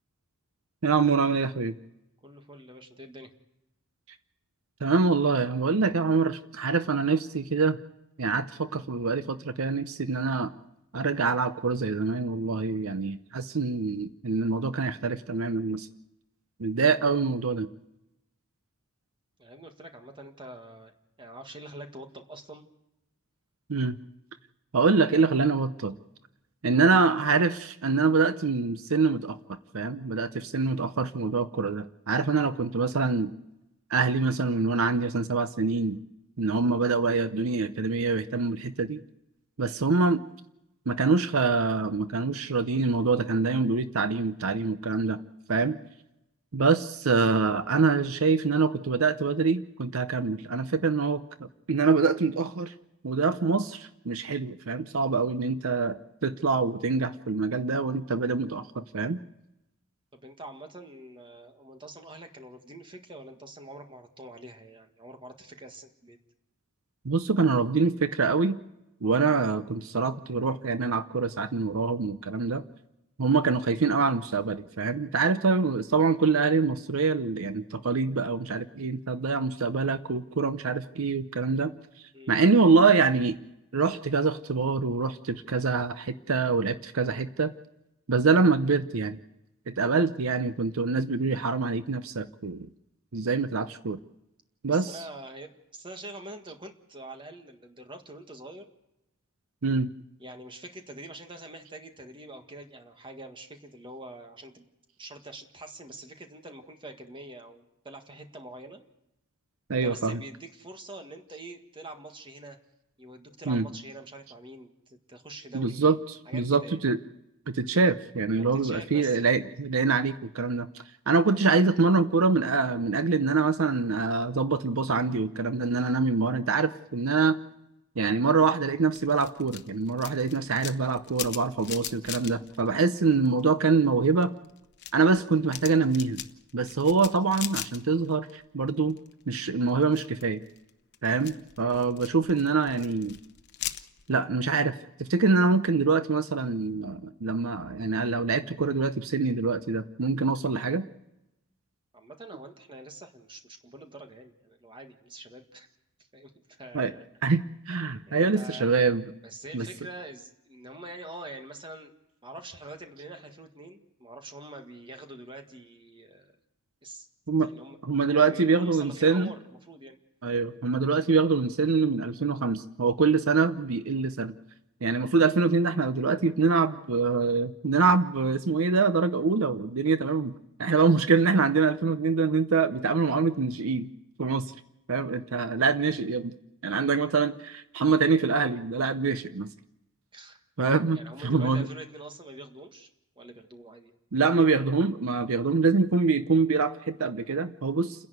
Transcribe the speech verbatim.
يا عم عامل ايه يا حبيبي؟ كله فل يا باشا، انت ايه الدنيا؟ تمام والله. انا بقول لك يا عمر، عارف انا نفسي كده. يعني قعدت افكر في بقالي فتره كده، نفسي ان انا ارجع العب كوره زي زمان. والله يعني حاسس ان ان الموضوع كان يختلف تماما. مثلا متضايق قوي من الموضوع ده. يعني يا ابني قلت لك عامه انت، يعني ما اعرفش ايه اللي خلاك تبطل اصلا. امم اقول لك ايه اللي خلاني ابطل. ان انا عارف ان انا بدات من سن متاخر، فاهم؟ بدات في سن متاخر في موضوع الكوره ده. عارف انا لو كنت مثلا اهلي مثلا من وانا عندي مثلا سبع سنين، ان هم بداوا بقى يودوني اكاديميه ويهتموا بالحته دي. بس هم ما كانوش خ... ما كانوش راضيين. الموضوع ده كان دايما بيقولوا لي التعليم التعليم والكلام ده، فاهم؟ بس آه، انا شايف ان انا لو كنت بدأت بدري كنت هكمل. انا فاكر ان هو ك... ان انا بدأت متأخر، وده في مصر مش حلو، فاهم؟ صعب قوي ان انت تطلع وتنجح في المجال ده وانت بادئ متأخر، فاهم؟ طب انت عامه، آه، هو انت اصلا اهلك كانوا رافضين الفكره ولا انت اصلا عمرك ما عرضتهم عليها؟ يعني عمرك ما عرضت الفكره اساسا في البيت؟ بصوا، كانوا رافضين الفكرة قوي. وانا كنت الصراحة كنت بروح يعني العب كورة ساعات من وراهم والكلام ده. هما كانوا خايفين قوي على مستقبلي، فاهم؟ انت عارف طبعا طبعا كل اهالي المصريه ال- يعني التقاليد بقى ومش عارف ايه، انت هتضيع مستقبلك والكوره مش عارف ايه والكلام ده. مم. مع اني والله يعني رحت كذا اختبار ورحت في كذا حته ولعبت في كذا حته. بس ده لما كبرت يعني اتقبلت يعني. وكنت الناس بيقولوا لي حرام عليك نفسك، وازاي ما تلعبش كوره. بس انا بس هي- بس انا شايف عامه انت لو كنت على الاقل اتدربت وانت صغير. امم يعني مش فكره تدريب عشان انت مثلا محتاج التدريب او كده، يعني أو حاجه، مش فكره اللي هو عشان تب... مش شرط عشان تتحسن، بس فكره انت لما تكون في اكاديميه او تلعب في حته معينه، ده ايوه بس فاهم. بيديك فرصة ان انت ايه تلعب ماتش هنا، يودوك تلعب امم ماتش هنا مش عارف مع مين، ت- تخش دوري، بالظبط حاجات كده بالظبط. يعني. بت- بتتشاف يعني، اللي هو بيبقى بتتشاف فيه بس. العين العين عليك والكلام ده. انا ما كنتش عايز اتمرن كوره من أ- من اجل ان انا مثلا اظبط الباص عندي والكلام ده، ان انا انمي المهاره. انت عارف ان انا يعني مره واحده لقيت نفسي بلعب كوره. يعني مره واحده لقيت نفسي عارف بلعب كوره، بعرف اباصي والكلام ده. فبحس ان الموضوع كان موهبه، انا بس كنت محتاج انميها. بس هو طبعا عشان تظهر برضو مش الموهبه مش كفايه، فاهم؟ فبشوف ان انا يعني لا مش عارف. تفتكر ان انا ممكن دلوقتي مثلا لما يعني لو لعبت كوره دلوقتي بسني دلوقتي ده ممكن اوصل لحاجه؟ عامة هو انت احنا لسه احنا مش مش قنبلة درجة يعني، يعني لو عادي احنا لسه شباب فاهم ف أي- ايوه لسه انت. شباب. بس هي بس الفكرة إز... ان هم يعني اه يعني مثلا، ما اعرفش احنا دلوقتي بما اننا احنا ألفين واثنين، ما اعرفش هم بياخدوا دلوقتي آه، اس... هم يعني هم هم هم دلوقتي بيدوهم بياخدوا من صلاحية سن. اعمار المفروض يعني. ايوه هم دلوقتي بياخدوا من سن من ألفين وخمسة. هو كل سنه بيقل سنه. يعني المفروض ألفين واثنين ده احنا دلوقتي بنلعب آه، بنلعب آه، اسمه ايه ده درجه اولى والدنيا تمام. احنا بقى المشكله ان احنا عندنا ألفين واثنين ده ان انت بيتعاملوا معامله الناشئين في مصر، فاهم؟ انت لاعب ناشئ يا ابني. يعني عندك مثلا محمد هاني في الاهلي ده لاعب ناشئ مثلا، فاهم؟ يعني هم دلوقتي فالموضوع- ألفين واثنين اصلا ما بياخدوهمش ولا بياخدوهم عادي؟ لا ما بياخدهم ما بياخدهم لازم يكون بيكون بيلعب في حته قبل كده. هو بص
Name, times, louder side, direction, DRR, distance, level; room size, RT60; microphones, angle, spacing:
voice 1, 0.8-1.7 4.8-7.8 8.2-10.5 10.9-15.9 16.6-17.7 23.7-24.0 24.7-25.9 26.6-33.3 33.9-36.0 36.4-39.0 39.6-40.2 40.9-45.2 45.5-45.8 46.5-52.7 53.0-59.2 67.0-68.6 69.0-72.6 73.2-81.7 82.3-83.4 83.7-87.5 88.1-89.2 89.7-92.7 93.1-94.0 94.6-95.0 99.6-99.9 109.7-110.2 113.5-113.7 115.5-116.0 116.3-117.0 117.5-127.4 128.0-134.3 134.9-136.2 136.5-139.0 139.3-140.4 141.0-143.2 144.1-144.7 145.0-150.8 156.7-156.9 157.2-159.1 159.5-159.7 167.3-167.5 167.8-169.3 170.2-174.3 174.8-180.3 180.6-183.9 184.2-184.5 184.9-186.3 186.6-189.5 190.6-191.7 194.1-198.1, right 4 dB, 75° right, 12 dB, 0.7 m, -25 dB
voice 2, 2.2-3.3 19.4-20.9 21.2-22.7 26.7-26.9 60.1-66.2 82.1-82.5 94.7-98.7 100.2-104.7 105.0-108.8 109.7-112.6 113.0-115.9 116.3-116.8 118.4-119.3 151.9-155.7 156.1-156.3 156.6-157.0 158.1-158.7 159.2-161.9 162.2-166.3 166.8-167.1 167.4-167.8 168.1-170.0 190.1-190.4 190.9-192.9 193.2-193.9, right 1 dB, 25° right, 6 dB, 1.8 m, -45 dB
sound 1, 128.9-133.5 133.9-138.3 138.6-139.2 139.7-144.2, left 12 dB, 50° left, 0.9 m, -40 dB
30.0 x 11.0 x 8.0 m, 0.89 s
head